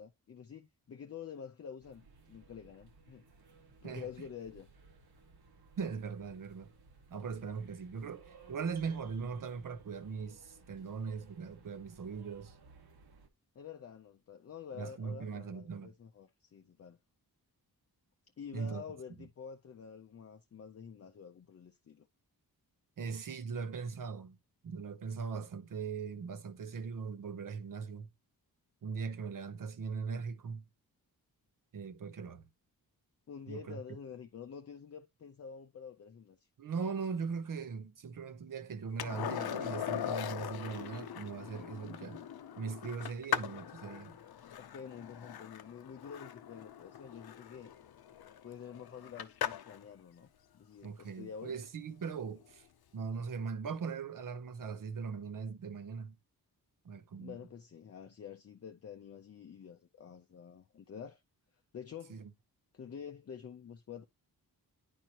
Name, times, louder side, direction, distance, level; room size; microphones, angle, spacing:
voice 1, 0.0-3.2 3.8-4.7 13.5-17.0 18.4-22.1 33.3-36.5 44.6-47.7 48.4-50.3 50.5-51.6 57.2-61.2 61.7-62.2 62.7-64.0, left 7 dB, 40° left, 0.5 m, -48 dB
sound 1, 1.8-13.3, right 4 dB, 75° right, 1.6 m, -60 dB
voice 2, 5.8-6.7 7.1-12.6 14.7-15.9 18.5-18.8 23.0-24.4 24.6-28.1 28.8-30.7 31.7-32.4 33.5-33.8 36.6-42.2 42.6-44.2 50.8-52.7 52.9-56.2 56.8-57.4 62.1-62.3, right 5 dB, 55° right, 0.9 m, -40 dB
Skateboard, 39.0-49.8 52.4-52.5, left 10 dB, 75° left, 0.7 m, -40 dB
10.0 x 4.6 x 2.9 m
wide cardioid pair, 165°, 38 cm